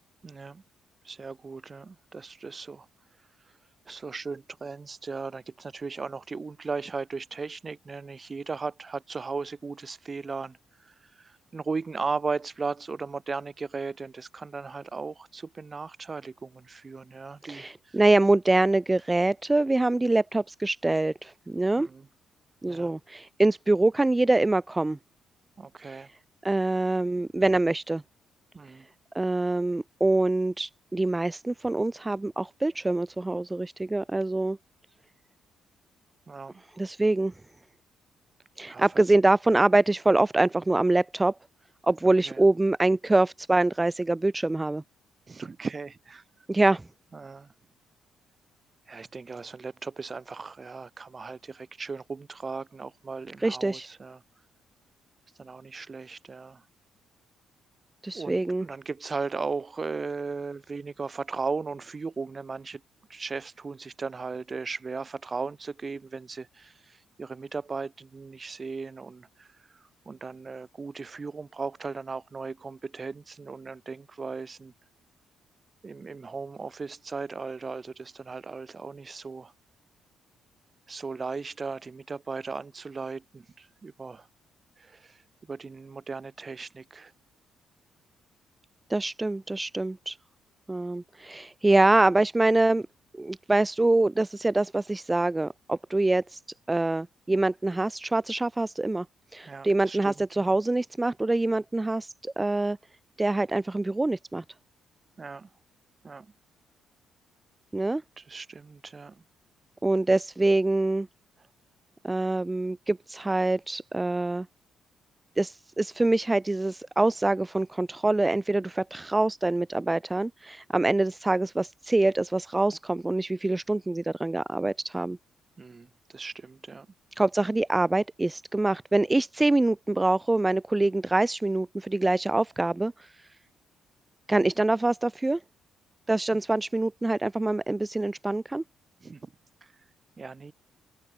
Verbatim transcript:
Ja, sehr gut, ja, dass du das so so schön trennst, ja. Dann gibt's natürlich auch noch die Ungleichheit durch Technik, ne? Nicht jeder hat hat zu Hause gutes W L A N, 'n ruhigen Arbeitsplatz oder moderne Geräte und das kann dann halt auch zu Benachteiligungen führen, ja, die Na ja, moderne Geräte wir haben die Laptops gestellt, ne? mhm, ja, So. Ins Büro kann jeder immer kommen, okay, ähm, wenn er möchte. mhm, Ähm, und die meisten von uns haben auch Bildschirme zu Hause, richtige, also ja, deswegen. ja, fast Abgesehen davon arbeite ich voll oft einfach nur am Laptop, obwohl ich okay, oben einen Curved zweiunddreißiger Bildschirm habe. okay, Ja, äh. Ja, ich denke, also 'n Laptop ist einfach ja, kann man halt direkt schön rumtragen, auch mal im richtig. Haus, ja. Ist dann auch nicht schlecht, ja. Und und Deswegen. dann gibt's halt auch, äh, weniger Vertrauen und Führung, ne? Manche Chefs tun sich dann halt, äh, schwer, Vertrauen zu geben, wenn sie ihre Mitarbeitenden nicht sehen und und dann, äh, gute Führung braucht halt dann auch neue Kompetenzen und und Denkweisen im im Homeoffice-Zeitalter. Also, das ist dann halt alles auch nicht so so leicht, da die Mitarbeiter anzuleiten über über die moderne Technik. Das stimmt, das stimmt. Ähm, ja, aber ich meine, weißt du, das ist ja das, was ich sage. Ob du jetzt, äh, jemanden hast schwarze Schafe hast du immer. Ob Ja, du das jemanden hast, der stimmt. zu Hause nichts macht oder jemanden hast, äh, der halt einfach im Büro nichts macht, Ja, ja, ne? das stimmt, ja. Und deswegen, ähm, gibt's halt, äh es ist für mich halt dieses Aussage von Kontrolle. Entweder du vertraust deinen Mitarbeitern, am Ende des Tages, was zählt, ist, was rauskommt und nicht, wie viele Stunden sie da dran gearbeitet haben. Mhm, das stimmt, ja. Hauptsache, die Arbeit ist gemacht. Wenn ich zehn Minuten brauche und meine Kollegen dreißig Minuten für die gleiche Aufgabe, kann ich dann da was dafür, dass ich dann zwanzig Minuten halt einfach mal ein bisschen entspannen kann? Hm. Ja, ne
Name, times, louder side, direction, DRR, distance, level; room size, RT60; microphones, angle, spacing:
voice 1, 0.2-0.6 1.0-2.9 3.9-18.0 21.8-22.1 22.7-23.0 25.6-26.1 28.5-28.9 36.3-36.6 38.7-39.0 42.2-42.4 45.3-46.2 47.1-47.5 48.9-54.2 55.4-56.6 58.1-62.8 63.1-69.5 70.1-74.7 75.8-79.5 80.9-84.3 84.8-85.2 85.5-87.1 99.4-100.5 105.2-105.5 106.0-106.3 108.2-109.2 125.6-126.9 139.0-139.3 139.6-139.7 140.2-140.5, right 4 dB, 30° right, 3.6 m, -37 dB
voice 2, 17.5-21.9 22.6-25.0 25.9-26.0 26.4-28.0 29.1-34.6 36.8-37.3 38.6-41.3 41.8-44.8 46.5-46.8 53.4-53.9 58.0-58.7 88.9-90.2 90.7-92.8 93.1-96.4 96.7-99.0 99.3-102.8 103.2-104.4 107.7-108.0 109.8-111.1 112.0-114.5 115.4-125.2 127.2-132.9 134.3-135.4 136.1-138.6, right 2 dB, 15° right, 2.7 m, -25 dB
open air
cardioid pair, 90°, 0 cm